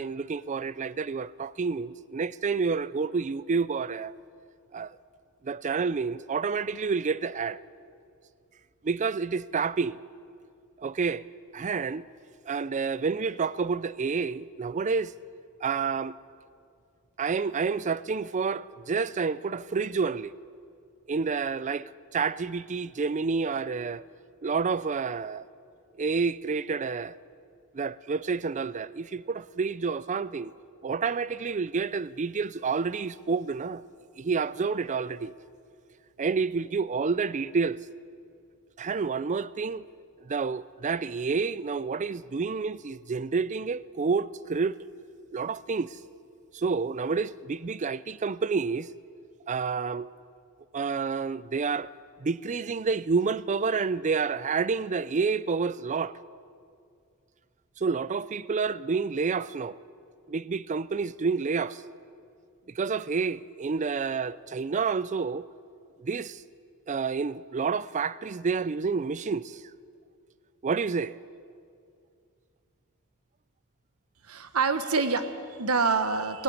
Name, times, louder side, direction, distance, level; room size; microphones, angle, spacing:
voice 1, 0.0-4.1 4.7-5.0 5.4-7.6 8.8-10.0 10.8-11.2 11.5-12.0 12.5-15.1 15.6-16.1 17.2-20.3 21.1-24.0 24.4-25.4 26.0-27.2 27.7-30.5 30.8-33.8 34.2-35.3 36.2-37.8 38.8-39.8 40.2-44.8 45.3-46.0 46.5-48.9 49.5-50.1 50.7-51.9 52.2-56.2 57.8-59.8 60.3-61.8 62.7-65.5 66.0-66.4 66.9-69.6 70.6-71.2, right 5 dB, 35° right, 0.4 m, -29 dB
voice 2, 74.3-76.4, right 4 dB, 80° right, 1.3 m, -26 dB
18.0 x 17.0 x 9.6 m
head